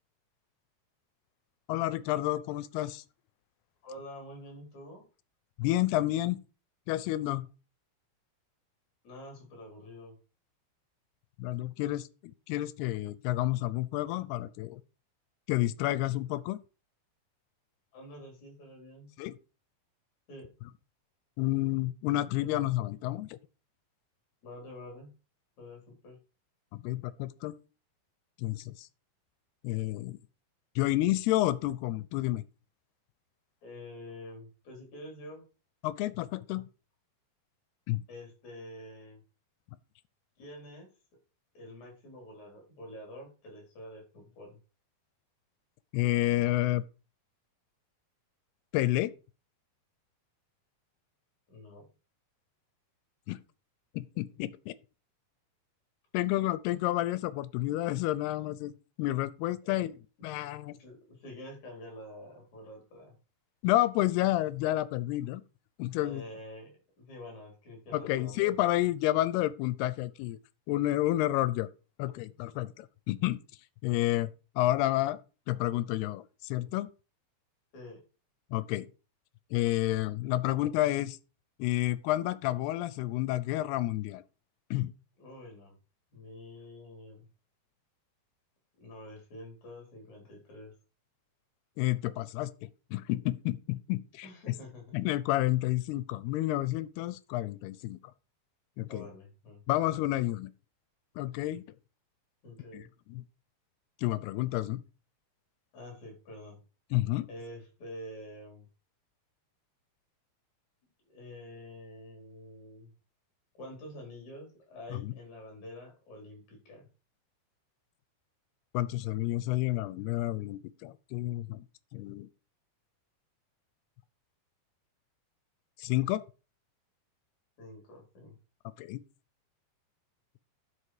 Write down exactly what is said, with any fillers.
Hola Ricardo, ¿cómo estás? Hola, muy bien, ¿y tú? Bien también. ¿Qué haciendo? Nada, súper aburrido. Bueno, ¿quieres, quieres que, que hagamos algún juego para que te distraigas un poco? Ándale, sí, estaría bien. Sí. Sí, Un- una trivia nos aventamos. vale, vale. Estaría súper. Ok, perfecto. Entonces, eh, ¿yo inicio o tú, como, tú dime? Eh, pues si quieres yo, Ok, perfecto. este, ¿quién es el máximo goleador, goleador de la historia del fútbol? Eh, Pelé. No, Tengo, tengo varias oportunidades, o nada más es mi respuesta y... ah, si si quieres cambiarla por otra. no, pues ya, ya la perdí, ¿no? Entonces, Eh, sí, bueno, es Cristiano ok, sí, Ronaldo. para ir llevando el puntaje aquí. Un, er- un error yo. Ok, perfecto. Eh, ahora va, te pregunto yo, ¿cierto? Sí, Ok. Eh, la pregunta es, eh, ¿cuándo acabó la Segunda Guerra Mundial? uy, no. Mil novecientos cincuenta y tres. Eh, te pasaste. Es en el cuarenta y cinco, mil novecientos cuarenta y cinco. Ok, Órale. Mm, vamos una y una. Ok, ok. tú me preguntas, ¿no? Ah, sí, perdón. Ujú. Este, eh, ¿cuántos anillos hay Ujú. en la bandera olímpica? ¿Cuántos anillos hay en la bandera olímpica? Eh, ¿Cinco? Cinco, sí. Ok.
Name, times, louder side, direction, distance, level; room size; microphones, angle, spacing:
voice 1, 1.7-3.0 5.6-6.4 6.9-7.5 11.4-12.1 12.5-14.8 15.5-16.6 19.2-19.4 21.4-23.4 26.7-27.5 28.4-28.9 29.6-30.2 30.8-32.4 35.8-36.6 37.9-38.0 45.9-46.8 48.7-49.1 53.3-53.4 53.9-54.7 56.1-58.7 59.0-59.9 60.2-60.8 63.6-65.4 65.8-66.2 67.9-70.4 70.7-71.7 72.0-73.4 73.8-74.3 74.6-75.2 75.5-76.9 78.5-78.9 79.5-81.2 81.6-84.2 84.7-84.9 91.8-92.5 92.9-94.5 94.9-98.0 98.8-99.1 99.7-100.5 101.2-101.6 102.7-102.8 103.1-103.2 104.0-104.8 106.9-107.3 114.9-115.1 118.7-121.7 121.9-122.3 125.8-126.2 128.8-129.0, left 16 dB, 90° left, 2.7 m, -30 dB
voice 2, 3.8-5.1 9.0-10.2 17.9-19.1 20.3-20.5 24.4-25.1 25.6-26.2 33.6-35.4 38.1-39.2 40.4-40.9 41.5-44.6 51.5-51.9 56.2-56.4 59.6-59.8 60.5-63.1 66.0-68.5 77.7-78.0 85.2-85.7 86.1-87.3 88.8-90.8 94.2-95.1 98.9-99.6 102.4-102.9 105.7-106.6 107.3-108.7 111.1-112.9 113.6-116.9 127.6-128.4, left 1 dB, 50° left, 5.4 m, -47 dB
11.0 x 5.7 x 4.9 m
omnidirectional pair, 4.5 m